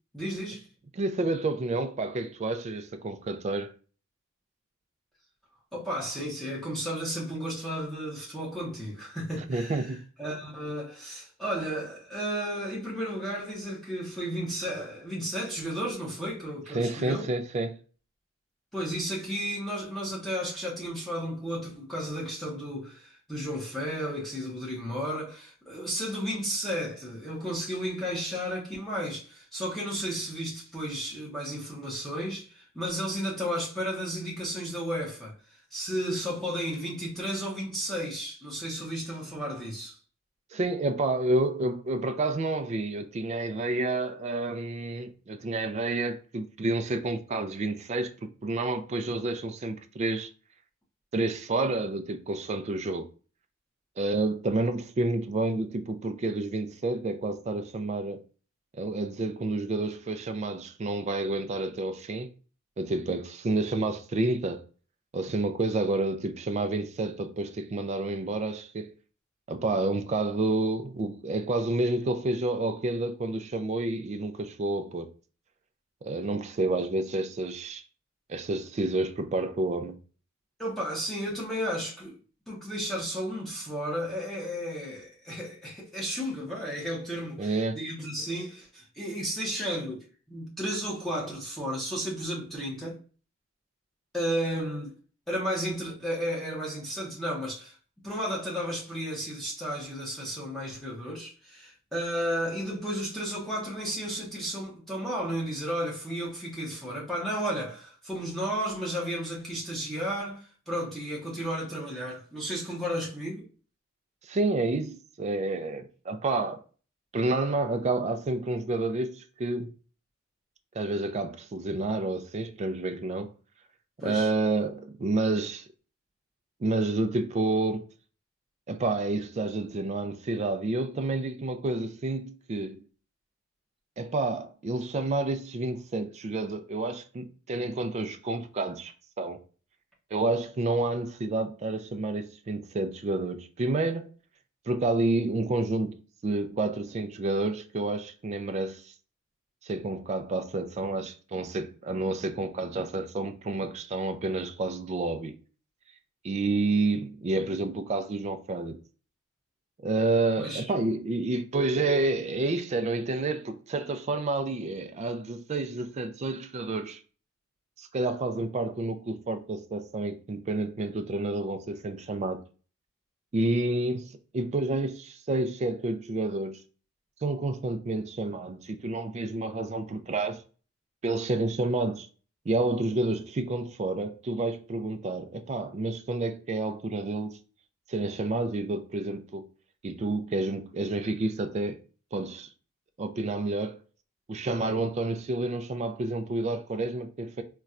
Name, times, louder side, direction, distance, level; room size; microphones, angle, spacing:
voice 1, 0.1-0.7 5.7-17.3 18.7-40.0 80.6-82.2 82.5-93.0 94.1-95.0 95.3-97.8 98.0-113.5 124.0-124.3 160.4-160.6, equal, ahead, 0.7 m, -33 dB
voice 2, 0.9-3.7 9.3-10.0 16.7-17.8 40.5-48.1 48.4-50.3 51.1-53.1 54.0-58.2 58.7-62.3 62.8-64.6 65.1-68.9 69.5-75.1 76.0-77.8 78.3-80.0 87.4-87.8 114.2-116.6 117.1-119.7 120.7-123.3 124.0-125.7 126.6-127.8 128.7-132.8 134.0-139.4 140.1-144.1 144.7-146.0 146.2-148.9 149.6-155.4 156.2-158.8 159.8-167.0 167.8-172.4 173.3-176.6 177.2-180.4 181.0-182.1 182.5-187.4 187.9-189.4 189.8-191.8 192.1-192.5 193.0-193.8 194.3-197.4, right 2 dB, 35° right, 0.3 m, -29 dB
4.0 x 2.2 x 2.4 m
head